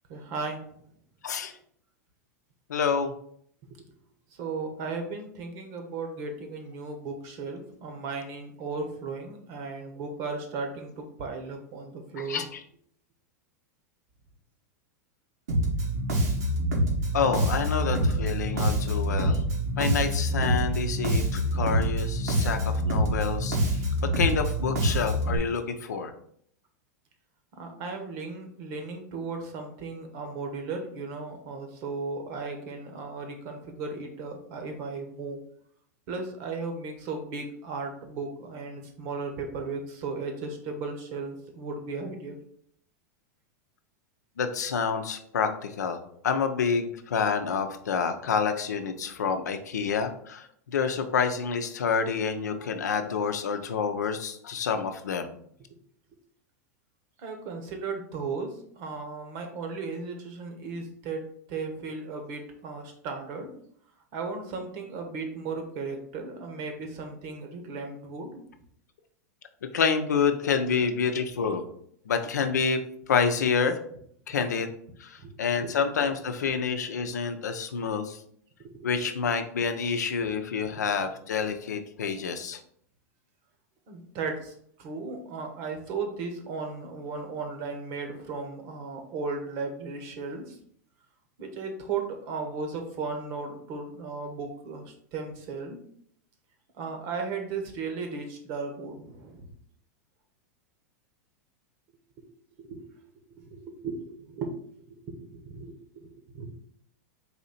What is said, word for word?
Okay, hi. Hello. So I have been thinking about getting a new bookshelf. Uh, mine is overflowing and books are starting to pile up on the floor. Oh, I know that feeling all too well. My nightstand is a precarious stack of novels. What kind of bookshelf are you looking for? Uh, I am lean, leaning towards something uh, modular, you know, uh, so I can uh, reconfigure it uh, if I move. Plus, I have mix of big art book and smaller paperbacks, so adjustable shelves would be ideal. That sounds practical. I'm a big fan of the Kallax units from IKEA. They're surprisingly sturdy and you can add doors or drawers to some of them. I have considered those. Uh, my only hesitation is that they feel a bit uh, standard. I want something a bit more character, uh, maybe something reclaimed wood. Reclaimed wood can be beautiful, but can be pricier, can it? And sometimes the finish isn't as smooth, which might be an issue if you have delicate pages. That's true. Uh, I saw this on one online made from uh, old library shelves, which I thought uh, was a fun note to uh, book uh, themselves. Uh, I had this really rich dark wood.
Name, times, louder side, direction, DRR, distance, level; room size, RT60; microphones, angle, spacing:
voice 1, 0.1-0.6 3.7-3.8 4.3-12.4 27.6-35.4 36.1-42.4 57.2-61.2 61.5-63.5 64.1-68.4 74.3-74.4 75.2-75.3 75.6-75.7 78.6-79.0 80.7-80.8 83.9-90.6 91.4-95.8 96.7-99.5 102.2-102.3 102.6-106.5, right 4 dB, 55° right, 4 dB, 1.1 m, -36 dB
voice 2, 2.7-3.1 12.2-12.6 17.1-19.4 19.8-23.6 24.2-26.1 44.4-55.3 69.7-71.6 72.1-72.8 73.1-73.8 74.3-74.7 75.0-78.2 78.8-82.6, left 6 dB, 90° left, 7 dB, 0.6 m, -28 dB
Bass guitar, 15.5-25.4, right 1 dB, 75° right, 1.3 m, -26 dB
4.1 x 2.7 x 4.2 m, 0.65 s
hypercardioid pair, 110°, 9 cm